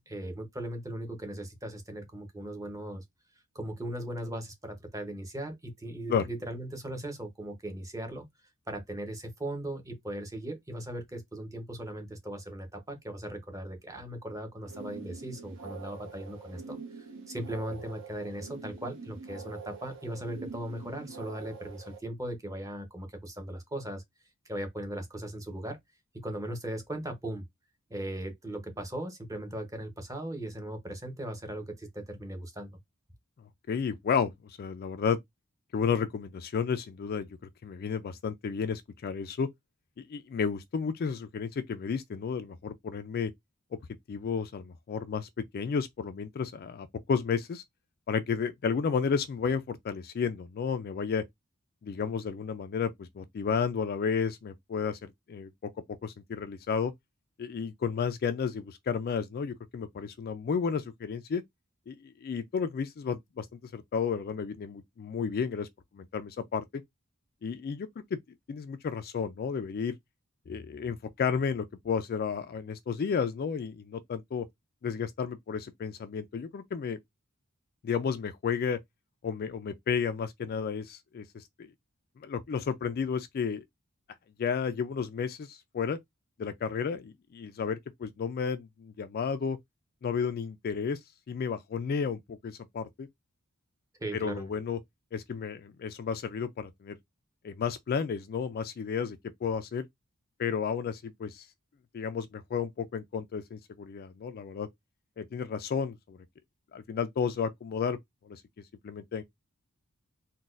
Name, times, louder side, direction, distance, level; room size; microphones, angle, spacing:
voice 1, 0.0-3.0 3.5-8.2 8.7-24.0 24.4-25.8 26.1-27.4 27.9-32.8 94.0-94.5, right 1 dB, 15° right, 0.8 m, -38 dB
sound 1, 14.6-22.0, right 4 dB, 60° right, 1.0 m, -45 dB
voice 2, 33.7-35.2 35.7-37.3 37.6-39.5 40.0-43.3 44.1-47.6 48.1-51.2 51.8-55.7 56.0-56.9 57.4-61.4 61.9-65.7 65.9-66.6 67.4-68.2 68.5-70.0 70.5-74.5 74.8-77.0 77.8-78.8 79.2-81.7 82.2-83.6 84.4-86.0 86.4-89.6 90.0-91.0 91.3-93.1 94.1-94.8 95.1-97.0 97.4-99.8 100.4-101.4 101.9-104.7 105.2-106.2 106.7-108.0 108.2-108.4 108.8-109.2, left 6 dB, 45° left, 0.3 m, -32 dB
3.9 x 2.2 x 2.4 m
head